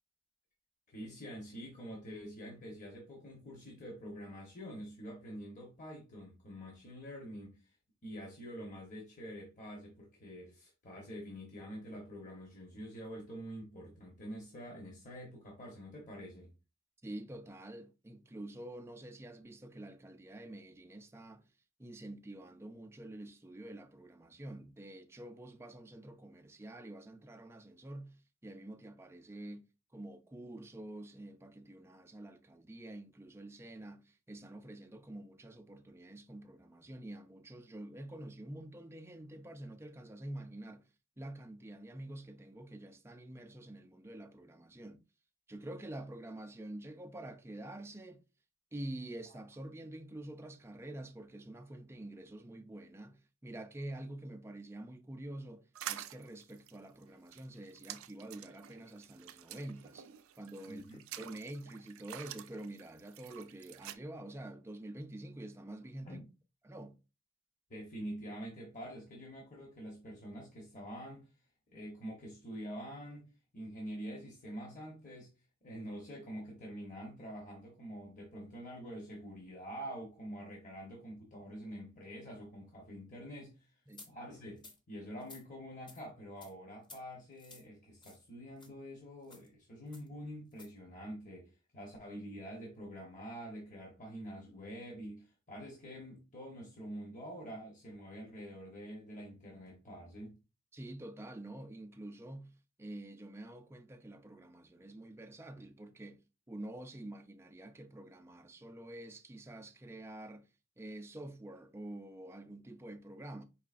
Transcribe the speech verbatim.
Cristian, sí, como te decía, empecé hace poco un cursito de programación, estoy aprendiendo Python con Machine Learning y ha sido lo más de chévere, parce, porque, parce, definitivamente la programación sí se ha vuelto muy importante en esta, en esta época, parce, ¿no te parece? Sí, total. Incluso no sé si has visto que la alcaldía de Medellín está incentivando mucho el estudio de la programación. De hecho, vos vas a un centro comercial y vas a entrar a un ascensor y ahí mismo te aparece como cursos eh, para que te unas a la alcaldía, incluso el SENA, están ofreciendo como muchas oportunidades con programación y a muchos, yo he conocido un montón de gente, parce, no te alcanzas a imaginar la cantidad de amigos que tengo que ya están inmersos en el mundo de la programación. Yo creo que la programación llegó para quedarse y está absorbiendo incluso otras carreras porque es una fuente de ingresos muy buena. Mira que algo que me parecía muy curioso es que respecto a la programación se decía que iba a durar apenas hasta los noventas, cuando el The Matrix y todo eso, pero mira ya todo lo que ha llevado, o sea, dos mil veinticinco y está más vigente. No, Definitivamente, parce, es que yo me acuerdo que las personas que estaban, eh, como que estudiaban ingeniería de sistemas antes, eh, no sé, como que terminaban trabajando como de pronto en algo de seguridad o como arreglando computadores en empresas o con café internet, parce, y eso era muy común acá, pero ahora, parce, el que está estudiando eso, eso es un boom impresionante, las habilidades de programar, de crear páginas web y parce, es que todo nuestro mundo ahora se mueve alrededor de, de la internet, parce. sí, total, ¿no? Incluso eh, yo me he dado cuenta que la programación es muy versátil porque uno se imaginaría que programar solo es quizás crear eh, software o algún tipo de programa.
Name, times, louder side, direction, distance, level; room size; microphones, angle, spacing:
voice 1, 0.9-7.6 8.0-16.5 60.6-61.0 66.0-66.3 67.7-71.3 71.7-73.3 73.5-75.3 75.6-83.7 84.1-100.4, equal, 40° left, 1.0 m, -46 dB
voice 2, 17.0-21.4 21.8-29.6 29.9-40.9 41.2-45.0 45.5-48.2 48.7-60.1 60.4-66.2 66.6-67.0 83.9-84.1 100.7-102.5 102.8-106.2 106.5-110.5 110.8-113.4, right 1 dB, 15° right, 0.4 m, -47 dB
wet cloth, 55.8-64.0, right 12 dB, 90° right, 0.4 m, -48 dB
sound 1, 83.9-84.1 84.6-84.8 85.2-85.4 85.9-86.0 86.4-86.5 86.8-87.0 87.4-87.6 88.0-88.2 88.6-88.7 89.2-89.5 89.9-90.1 90.5-90.7, left 3 dB, 25° left, 0.7 m, -54 dB
4.7 x 3.0 x 2.5 m
head